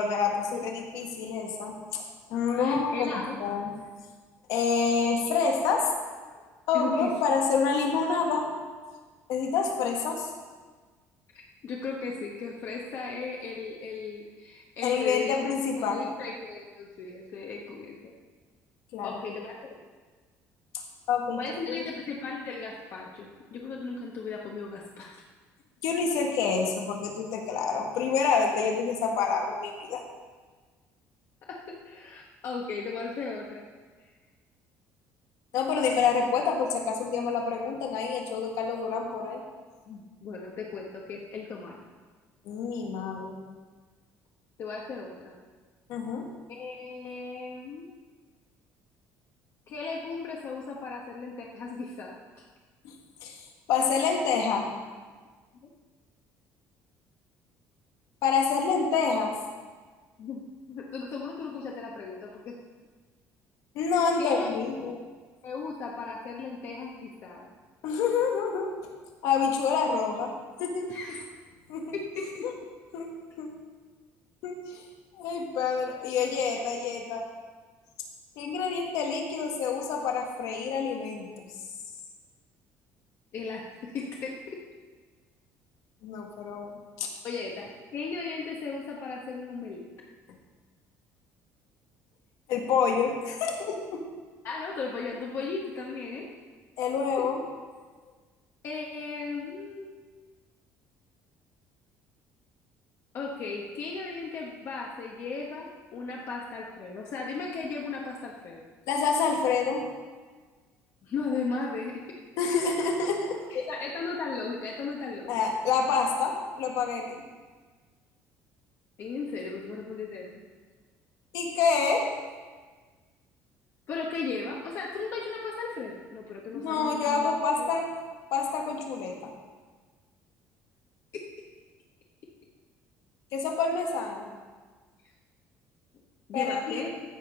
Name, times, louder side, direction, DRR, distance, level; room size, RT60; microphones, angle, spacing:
voice 1, 0.0-2.0 2.3-3.8 4.5-5.9 6.7-8.6 9.3-10.3 14.8-16.1 18.9-19.2 21.1-21.4 21.8-21.9 25.8-30.0 35.5-39.4 42.4-43.4 45.9-46.3 52.8-52.9 53.2-53.4 53.7-54.7 58.2-59.3 63.7-64.8 67.8-68.7 69.2-70.3 70.6-71.2 71.7-71.9 72.4-72.5 72.9-73.6 74.4-74.8 75.1-77.2 78.4-81.3 86.0-86.7 87.0-87.1 92.5-94.1 96.8-97.4 108.9-109.9 112.4-113.4 115.3-117.2 121.3-122.1 126.5-127.9 128.3-129.3 133.3-134.3 136.3-136.8, left 5 dB, 75° left, 2 dB, 1.6 m, -27 dB
voice 2, 2.6-3.4 6.7-7.1 11.6-15.3 15.7-18.1 19.0-19.7 21.4-25.2 31.5-33.6 39.9-41.8 44.6-45.3 46.5-47.9 49.7-52.5 55.6-55.7 60.2-60.4 60.7-62.6 64.2-64.9 65.4-67.5 70.9-71.2 71.9-72.5 83.3-84.6 87.2-87.6 87.9-89.8 94.4-96.3 98.6-100.0 103.1-108.6 111.0-112.0 113.5-115.4 119.0-120.3 123.9-127.3 127.6-127.7 131.1-131.2 136.3-137.0, left 4 dB, 45° left, -2 dB, 1.1 m, -36 dB
14.5 x 5.0 x 5.3 m, 1.4 s
cardioid pair, 160°, 6 cm